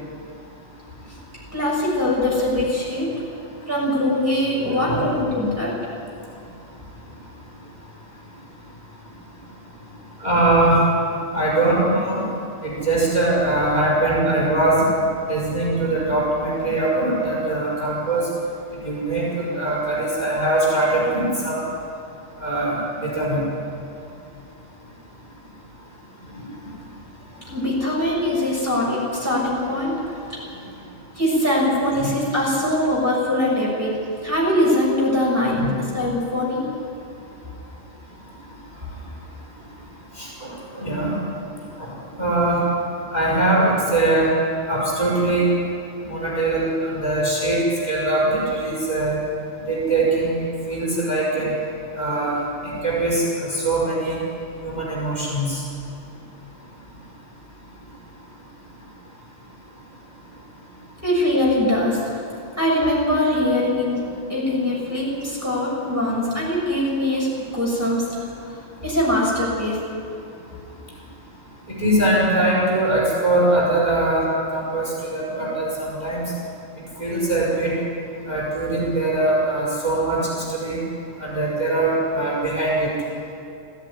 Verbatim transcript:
Classical, that's a big sheet. From group A, what group is that? Uh, I don't know. It just uh, uh, happened. I was listening to the documentary about that uh, campus you made with uh, curries. I have started with some uh, becoming. Beethoven is a solid starting point. His symphonies are so powerful and epic. Have you listened to the Ninth Symphony? Yeah. Uh, I have it's uh, absolutely monotone. The sheer scale of it is uh, breathtaking. Feels like it uh, encompasses so many human emotions. It really does. I remember hearing it, it in a flip score once and it gave me a goosebumps. It's a masterpiece. It is I'm trying to explore other uh, numbers to that, but uh, sometimes it feels a bit uh, during there are uh, so much history and uh, there are uh, behind it.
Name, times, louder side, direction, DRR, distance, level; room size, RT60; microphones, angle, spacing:
voice 1, 1.5-3.1 3.7-5.7 27.5-29.9 30.3-30.4 31.2-34.0 34.2-36.7 61.0-62.2 62.6-64.0 64.3-68.6 68.8-69.8, left 1 dB, 10° right, -6 dB, 7.0 m, -22 dB
voice 2, 4.6-5.1 10.2-10.8 11.3-12.2 12.6-14.9 15.3-18.3 18.8-21.6 22.4-23.4 26.3-26.4 31.9-32.1 35.5-35.7 40.2-41.1 41.8-41.9 42.2-42.6 43.1-44.3 44.7-45.5 46.0-49.2 49.7-51.5 51.9-54.2 54.6-55.6 71.7-74.3 74.5-76.2 77.0-77.8 78.2-80.8 81.2-82.9, right 2 dB, 30° left, -4 dB, 5.5 m, -22 dB
19.0 x 15.5 x 9.9 m, 2.7 s
omnidirectional pair, 1.3 m